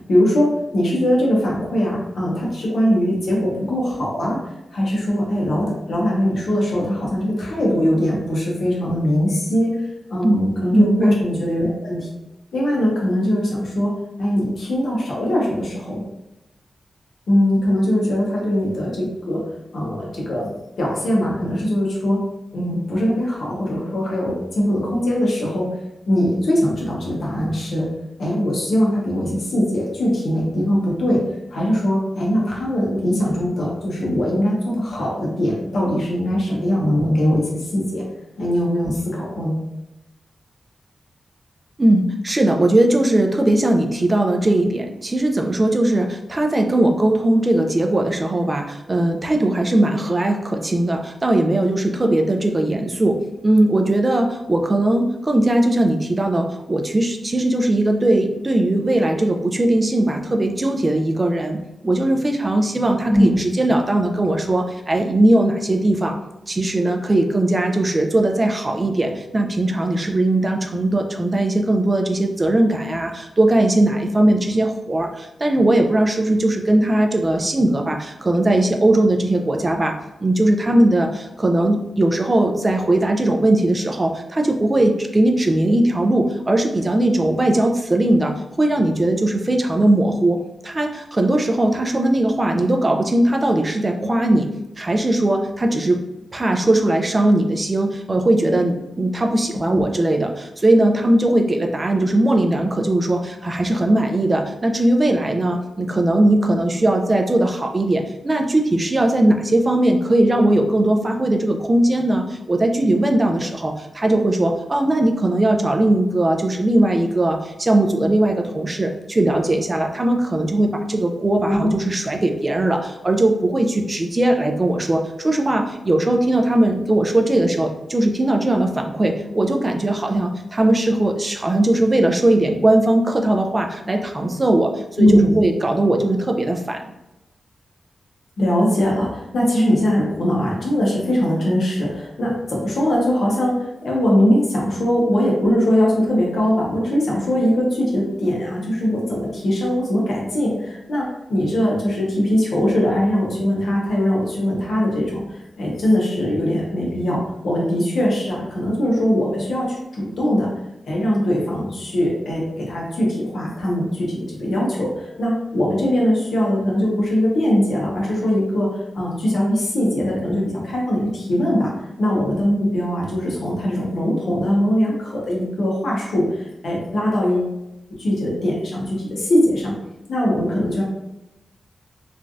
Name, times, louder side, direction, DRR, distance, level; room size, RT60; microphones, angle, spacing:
voice 1, 0.1-4.4 4.7-12.1 12.5-13.9 14.2-16.0 17.3-19.4 19.7-20.5 20.8-22.2 22.5-25.7 26.1-27.9 28.2-31.2 31.5-38.0 38.4-39.6 63.1-63.3 99.7-99.8 121.4-121.7 135.0-135.4 138.4-160.5 160.9-171.7 172.0-177.6 178.0-179.7 180.1-180.8, equal, 70° left, -4 dB, 0.8 m, -21 dB
voice 2, 10.2-11.2 41.8-66.2 66.5-80.0 80.2-90.4 90.6-96.0 96.3-134.7 135.0-136.8, right 1 dB, 25° right, 3 dB, 0.3 m, -19 dB
3.1 x 2.3 x 2.5 m, 0.92 s
wide cardioid pair, 135°, 0 cm